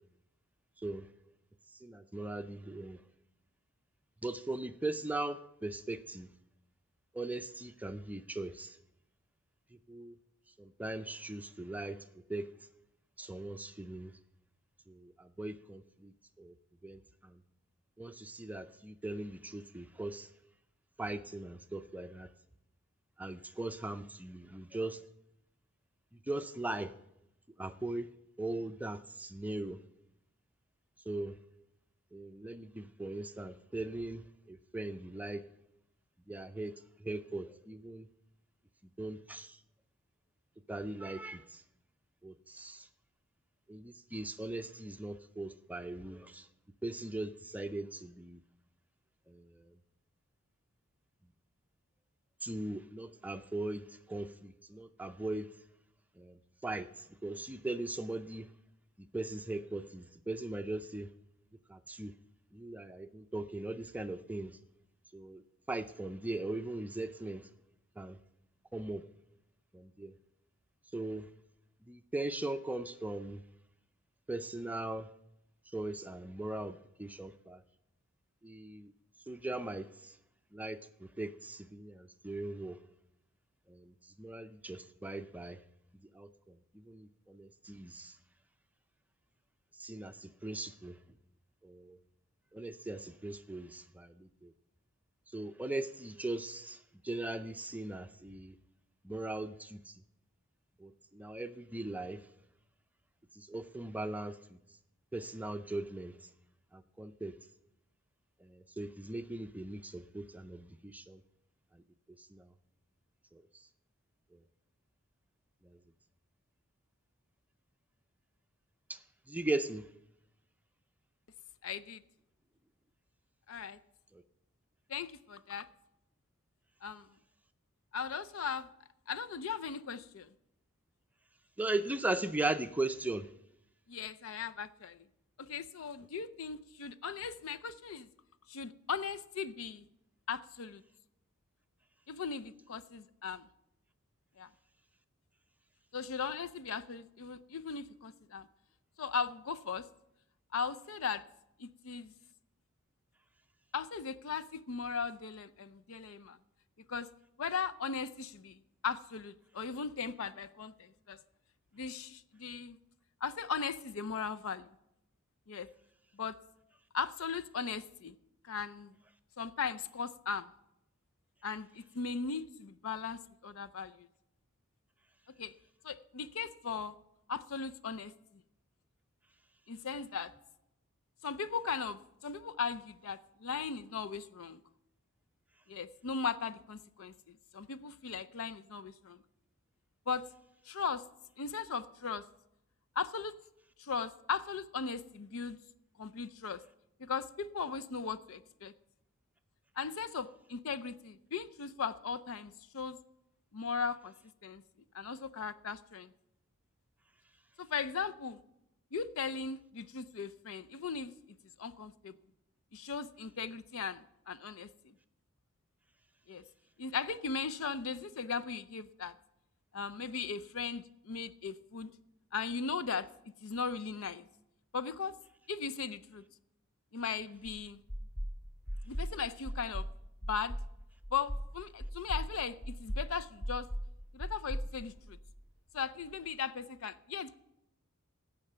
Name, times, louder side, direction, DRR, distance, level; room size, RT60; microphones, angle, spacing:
voice 1, 1.8-3.0 4.2-6.3 7.1-8.8 9.9-10.1 10.6-12.0 12.3-12.5 13.2-14.1 14.9-16.1 16.4-16.5 16.8-17.4 18.0-20.3 21.0-22.3 23.2-25.0 26.3-26.9 27.6-28.1 28.4-29.8 31.1-31.4 32.1-35.4 36.3-38.1 39.0-39.6 40.7-41.6 42.2-42.9 43.7-46.5 46.8-48.4 49.3-49.8 52.4-55.5 56.2-58.5 59.0-61.1 61.7-62.1 62.5-64.6 65.1-65.4 65.7-67.5 68.0-68.2 68.7-69.0 69.7-70.1 70.9-71.3 71.9-73.4 74.3-75.1 75.7-77.6 78.4-78.9 79.3-80.2 80.5-82.8 83.7-85.6 86.1-88.2 89.7-91.0 91.6-92.0 92.5-94.5 95.3-98.6 99.0-100.0 100.8-102.2 103.3-104.6 105.1-106.1 106.7-107.3 108.4-111.2 111.7-111.8 112.2-112.5 113.3-113.4 115.6-115.8 118.9-119.0 119.3-119.9 124.1-124.2 131.6-133.3, right 2 dB, 5° right, 9 dB, 0.5 m, -39 dB
voice 2, 121.6-122.0 123.5-123.8 124.9-125.7 126.8-127.1 127.9-128.7 129.1-130.3 133.9-135.0 135.4-138.1 138.5-139.9 140.3-140.8 142.1-143.5 144.4-144.5 145.9-148.5 149.0-149.9 150.5-151.2 151.6-152.1 153.7-156.4 156.9-157.1 157.4-161.2 161.7-162.8 163.2-164.8 165.5-165.7 166.1-166.4 166.9-168.1 168.4-169.0 169.4-170.5 171.4-174.1 175.4-175.5 175.8-176.9 177.3-178.4 179.7-180.3 181.2-184.6 185.7-189.2 190.1-190.2 190.7-191.0 191.4-192.2 193.0-193.3 193.8-195.6 196.0-196.6 197.0-198.7 199.8-203.0 203.5-204.1 204.4-204.6 204.9-206.1 207.6-208.4 208.9-211.1 211.6-212.2 212.7-214.9 216.3-216.4 216.8-219.1 219.7-221.9 222.3-223.1 223.4-224.3 224.7-225.2 225.5-226.2 226.9-227.8 228.9-229.9 230.2-230.6 231.1-233.7 234.1-235.2 235.7-237.3, left 6 dB, 75° left, 13 dB, 0.5 m, -38 dB
sound 1, 227.4-227.5 227.9-228.3 228.7-229.1 229.4-229.9 230.2-230.7 231.0-231.5 231.8-232.3 232.6-233.0 233.4-233.9 234.2-235.4, equal, 20° left, 2.6 m, -37 dB
16.0 x 5.9 x 6.6 m, 0.83 s
head